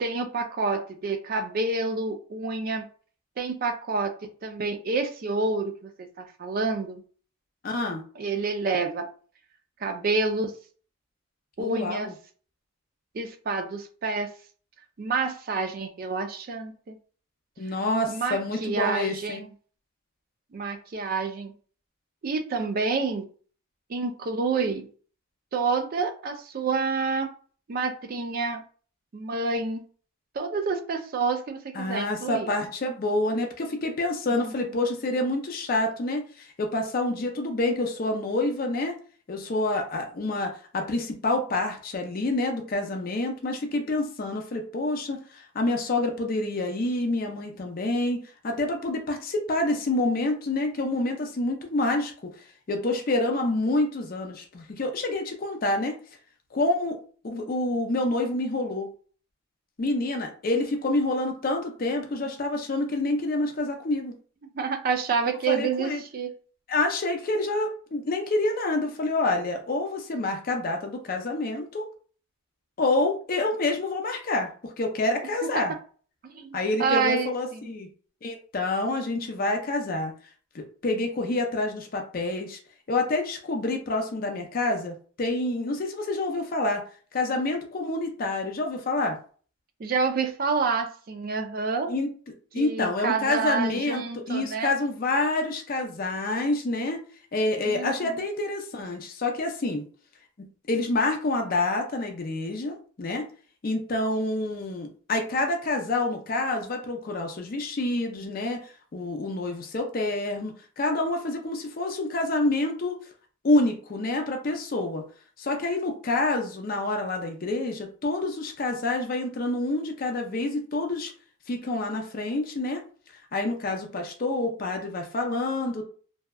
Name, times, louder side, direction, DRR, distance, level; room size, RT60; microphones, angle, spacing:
voice 1, 0.0-2.8 3.4-7.0 8.2-9.1 9.8-10.5 11.6-12.1 13.1-14.3 15.0-17.0 17.7-17.8 18.1-19.5 20.5-21.5 22.2-23.3 23.9-24.9 25.5-27.3 27.7-28.6 29.1-29.8 30.3-32.5 34.3-34.5 64.5-66.3 75.5-75.6 76.3-77.6 89.8-91.9 92.6-94.7 97.6-98.2, right 4 dB, 45° right, 7 dB, 0.4 m, -28 dB
voice 2, 7.6-8.0 11.6-12.1 17.6-19.4 31.7-39.0 39.3-52.3 52.7-56.0 56.5-57.0 57.2-58.9 59.8-64.1 65.5-66.0 66.7-71.9 72.8-75.7 76.5-77.9 78.2-80.1 80.5-82.6 82.9-86.8 87.1-89.2 91.9-92.1 92.5-97.0 97.3-99.9 100.7-103.3 103.6-113.0 113.4-115.0 115.4-121.1 121.5-122.8 123.3-125.8, left 2 dB, 45° left, 3 dB, 0.4 m, -27 dB
2.6 x 2.1 x 2.3 m, 0.41 s
head